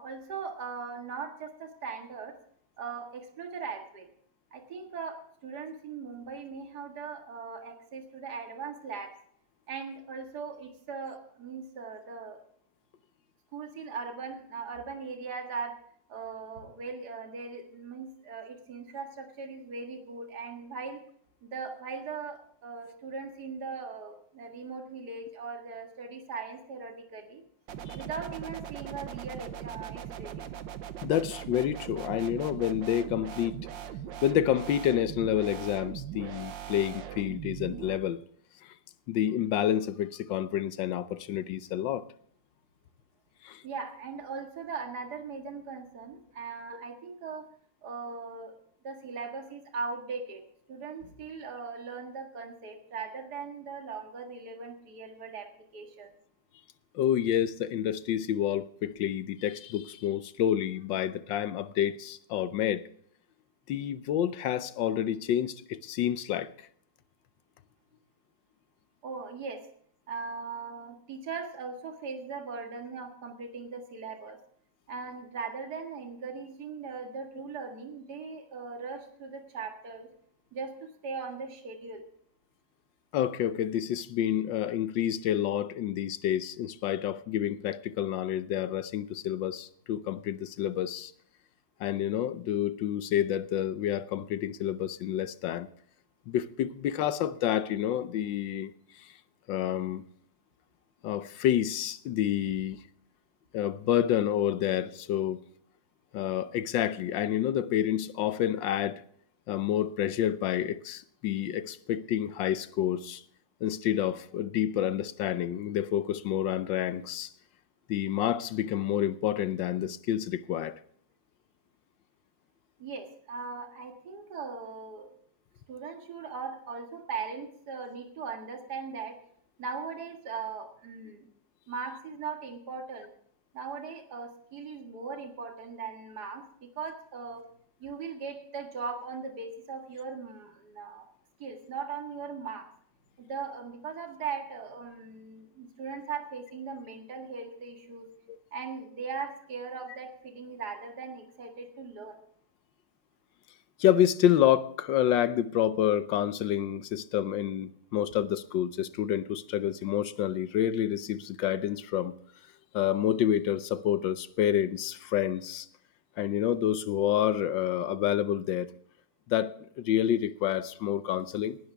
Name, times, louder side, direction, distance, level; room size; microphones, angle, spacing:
voice 1, 0.0-2.3 2.8-4.1 4.5-9.1 9.7-12.4 13.5-15.8 16.1-21.0 21.4-27.4 27.9-30.6 43.6-47.4 47.8-48.5 48.8-50.4 50.7-56.1 69.0-69.6 70.1-74.4 74.9-80.1 80.5-82.0 122.8-125.1 125.7-129.2 129.6-131.3 131.7-133.1 133.5-137.4 137.8-141.1 141.4-142.7 143.2-148.1 148.5-152.2, right 5 dB, 60° right, 2.3 m, -39 dB
sound 1, 27.7-38.0, right 10 dB, 85° right, 1.6 m, -40 dB
voice 2, 31.0-33.6 34.2-38.2 38.6-38.7 39.1-42.1 43.4-43.6 46.7-46.8 56.9-62.8 63.7-66.5 83.1-91.1 91.8-95.7 96.3-98.7 99.0-99.1 99.5-100.0 101.0-102.8 103.5-105.4 106.1-109.0 109.5-113.2 113.6-117.3 117.9-120.8 148.3-148.4 153.8-162.1 162.7-165.7 166.2-168.7 169.3-171.6, left 11 dB, 85° left, 1.4 m, -28 dB
18.5 x 12.0 x 3.4 m
omnidirectional pair, 2.0 m